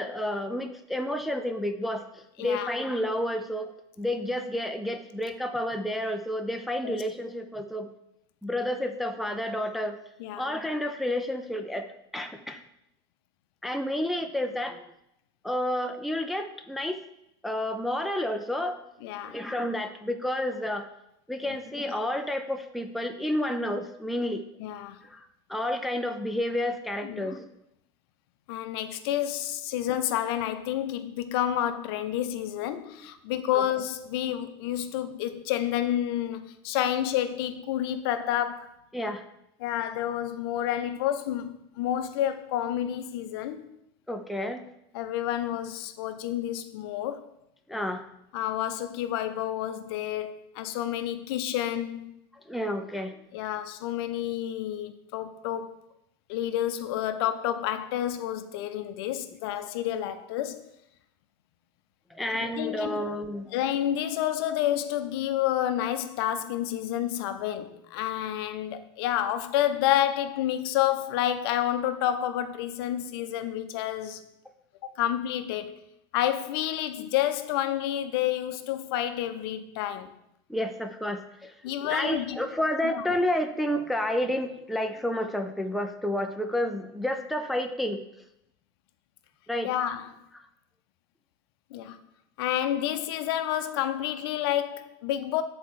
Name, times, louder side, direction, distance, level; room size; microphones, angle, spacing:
voice 1, 0.0-3.7 4.0-7.9 8.4-10.0 10.4-12.6 13.6-14.8 15.4-17.0 17.4-18.8 19.2-20.9 21.3-24.4 25.0-27.5 33.5-33.6 38.9-39.2 44.1-44.7 47.7-48.1 52.5-53.2 62.1-63.5 80.5-81.5 81.8-88.0 89.5-89.7, left 1 dB, ahead, 0.3 m, -30 dB
voice 2, 2.4-2.7 6.8-7.0 10.2-10.4 19.0-19.4 21.4-21.6 24.6-25.0 27.0-27.4 28.5-38.7 39.6-43.8 44.9-47.3 48.3-52.1 53.3-55.7 56.3-60.6 62.4-63.0 63.5-74.2 74.8-75.8 76.1-80.1 81.6-82.4 82.8-83.1 89.6-90.2 91.7-92.0 92.4-95.4, left 11 dB, 70° left, 0.6 m, -29 dB
7.4 x 4.1 x 4.3 m
supercardioid pair, 135°, 13 cm